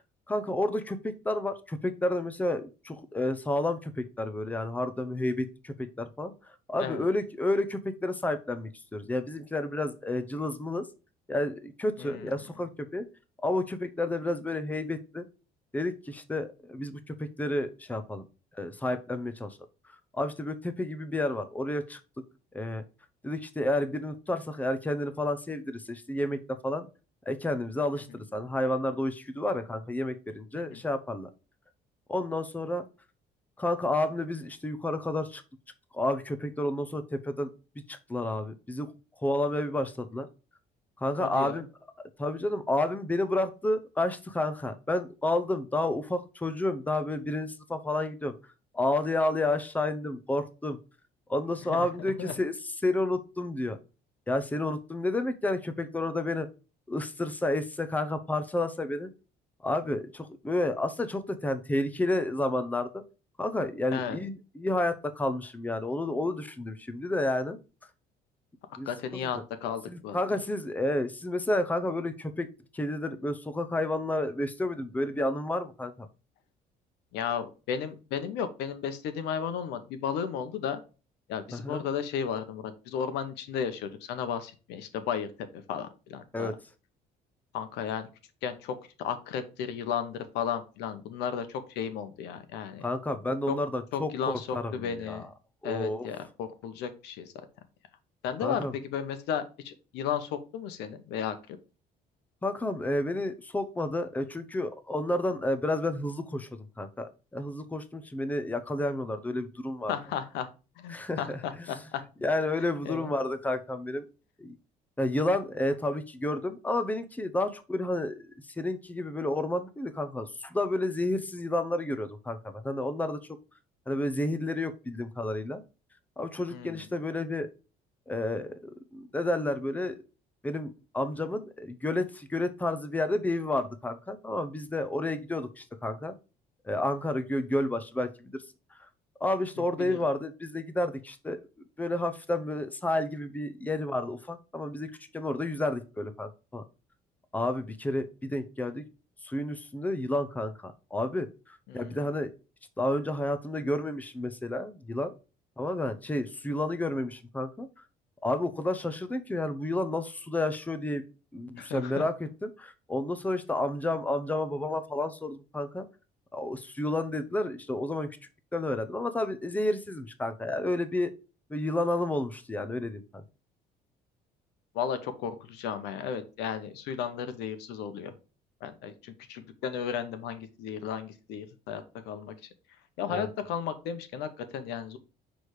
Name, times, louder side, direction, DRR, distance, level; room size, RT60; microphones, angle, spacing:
voice 1, 0.3-6.3 6.7-10.9 11.3-13.0 13.4-15.2 15.7-18.2 18.5-19.6 20.1-22.0 22.5-22.8 23.2-26.9 27.3-31.3 32.1-32.9 33.6-35.4 35.9-37.5 37.9-38.9 39.2-40.3 41.0-41.7 42.2-48.3 48.7-50.8 51.3-53.8 54.3-56.5 56.9-59.1 59.6-63.0 63.4-67.6 68.8-68.9 69.9-72.5 72.7-76.1 81.5-81.8 86.3-86.6 92.8-95.3 95.6-96.1 98.4-98.7 102.4-106.5 106.8-109.9 110.9-111.7 112.2-114.0 114.4-114.5 115.0-118.3 118.6-123.2 123.9-125.6 126.2-127.5 128.1-130.0 130.4-136.1 136.6-138.4 139.2-141.4 141.8-146.6 147.3-148.8 149.2-151.3 151.7-152.3 152.8-155.1 155.6-157.7 158.2-161.0 161.3-165.9 166.3-168.1 168.5-171.1 171.5-173.2 183.1-183.3, left 1 dB, 10° left, 10 dB, 0.7 m, -30 dB
voice 2, 12.0-12.3 30.7-30.8 41.2-41.6 51.7-51.8 52.2-52.3 63.9-64.2 68.8-70.2 77.1-80.8 81.3-85.3 85.7-86.5 87.5-88.1 88.4-88.8 89.0-92.8 93.5-93.6 93.9-95.2 95.6-97.3 98.2-101.3 109.9-110.5 110.8-112.0 112.8-113.1 126.5-126.9 139.8-140.0 151.7-152.0 161.5-162.0 174.7-178.1 178.6-182.3 183.0-185.0, left 8 dB, 90° left, 10 dB, 0.9 m, -34 dB
6.1 x 3.4 x 4.8 m, 0.32 s
cardioid pair, 110°, 17 cm